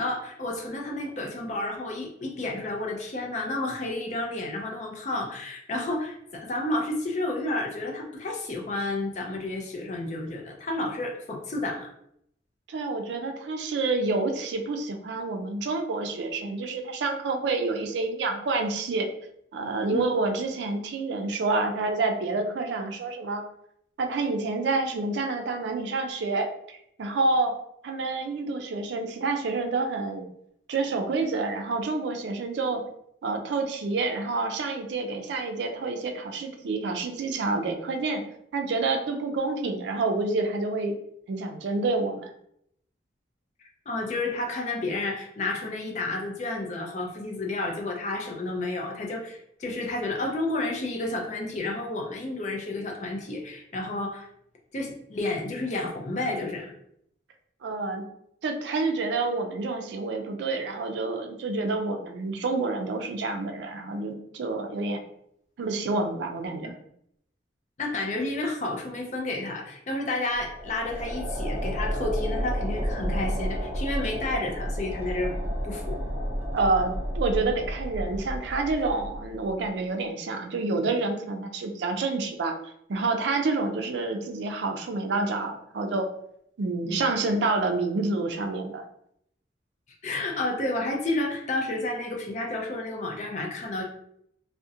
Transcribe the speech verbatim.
呃，我存在他那个表情包，然后我一一点出来，我的天呐，那么黑的一张脸，然后那么胖，然后咱咱们老师其实有一点儿觉得他不太喜欢咱们这些学生，你觉不觉得？他老是讽刺咱们。对，我觉得他是尤其不喜欢我们中国学生，就是他上课会有一些阴阳怪气。呃，因为我之前听人说啊，他在别的课上说什么，啊，他以前在什么加拿大哪里上学，然后他们印度学生，其他学生都很遵守规则，然后中国学生就呃透题，然后上一届给下一届透一些考试题、考试技巧给课件，他觉得都不公平，然后我估计他就会很想针对我们。哦，就是他看见别人拿出那一沓子卷子和复习资料，结果他什么都没有，他就就是他觉得，哦，中国人是一个小团体，然后我们印度人是一个小团体，然后就脸就是眼红呗，就是。呃，就他就觉得我们这种行为不对，然后就就觉得我们中国人都是这样的人，然后就就有点看不起我们吧，我感觉。那感觉是因为好处没分给他，要是大家拉着他一起给他透题，那他肯定很开心。是因为没带着他，所以他在这儿不服。呃，我觉得得看人，像他这种，嗯我感觉有点像，就有的人可能他是比较正直吧，然后他这种就是自己好处没捞着，然后就嗯上升到了民族上面的。啊，对，我还记着当时在那个评价教授的那个网站上还看到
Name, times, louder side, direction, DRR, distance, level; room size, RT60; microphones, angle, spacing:
voice 1, 0.0-11.9 19.9-20.0 43.9-54.3 54.7-56.7 67.8-76.0 86.8-87.0 90.0-93.8, left 2 dB, 40° left, 1 dB, 0.4 m, -31 dB
voice 2, 12.7-19.1 19.5-23.4 24.0-27.5 27.8-30.3 30.7-32.8 33.2-38.2 38.5-41.0 41.3-42.3 57.6-58.0 58.4-65.0 65.6-66.7 76.5-86.1 86.6-88.8, right 3 dB, 70° right, 5 dB, 0.4 m, -28 dB
sound 1, 70.3-79.6, equal, 10° right, 0.6 m, -31 dB
2.4 x 2.1 x 2.6 m, 0.72 s
head